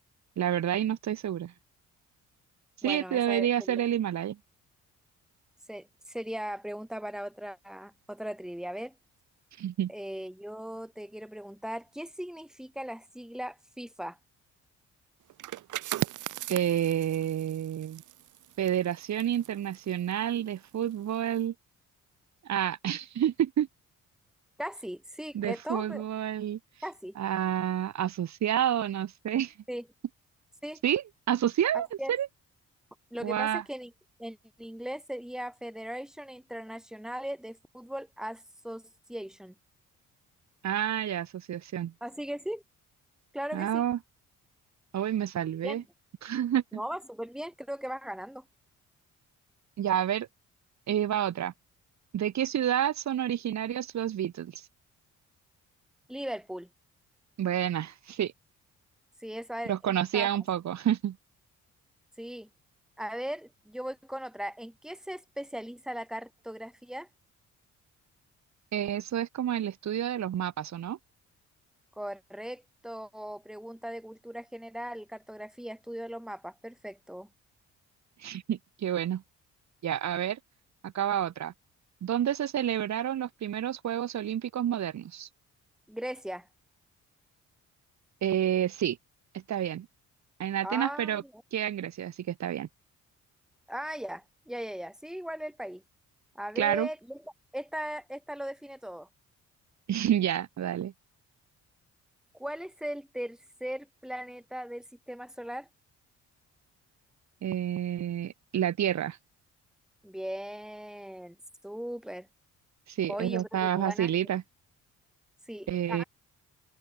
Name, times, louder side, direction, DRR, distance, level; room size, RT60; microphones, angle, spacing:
voice 1, 0.4-1.5 2.8-4.4 9.6-9.9 16.5-18.0 18.6-21.5 22.4-23.7 25.3-26.6 27.2-29.5 30.8-32.3 33.2-33.6 40.6-41.9 43.5-44.0 44.9-45.8 46.2-46.6 49.8-50.3 50.9-51.5 52.1-54.6 57.4-58.3 59.7-61.2 68.7-71.0 78.2-79.2 79.8-80.4 80.8-81.5 82.0-85.3 88.2-89.0 89.3-89.9 90.4-91.2 91.5-92.7 96.6-96.9 99.9-100.9 107.4-109.2 112.9-114.4 115.7-116.0, right 10 dB, 65° right, 3.1 m, -29 dB
voice 2, 2.8-3.8 5.7-8.9 9.9-14.2 24.6-26.0 26.8-27.2 29.7-29.8 30.6-30.8 31.7-32.1 33.1-33.9 34.2-38.8 39.1-39.5 42.0-42.6 43.3-43.8 45.6-45.8 46.7-48.4 56.1-56.7 59.2-60.3 62.2-62.5 63.0-67.1 72.0-77.3 85.9-86.5 90.6-91.3 93.7-95.8 96.3-97.2 97.5-99.1 102.3-105.7 110.0-111.4 111.6-112.3 113.1-114.1 115.5-116.0, equal, ahead, 4.3 m, -38 dB
sound 1, 15.3-20.8 21.1-21.4, right 14 dB, 85° right, 2.4 m, -38 dB
open air
cardioid pair, 90°, 30 cm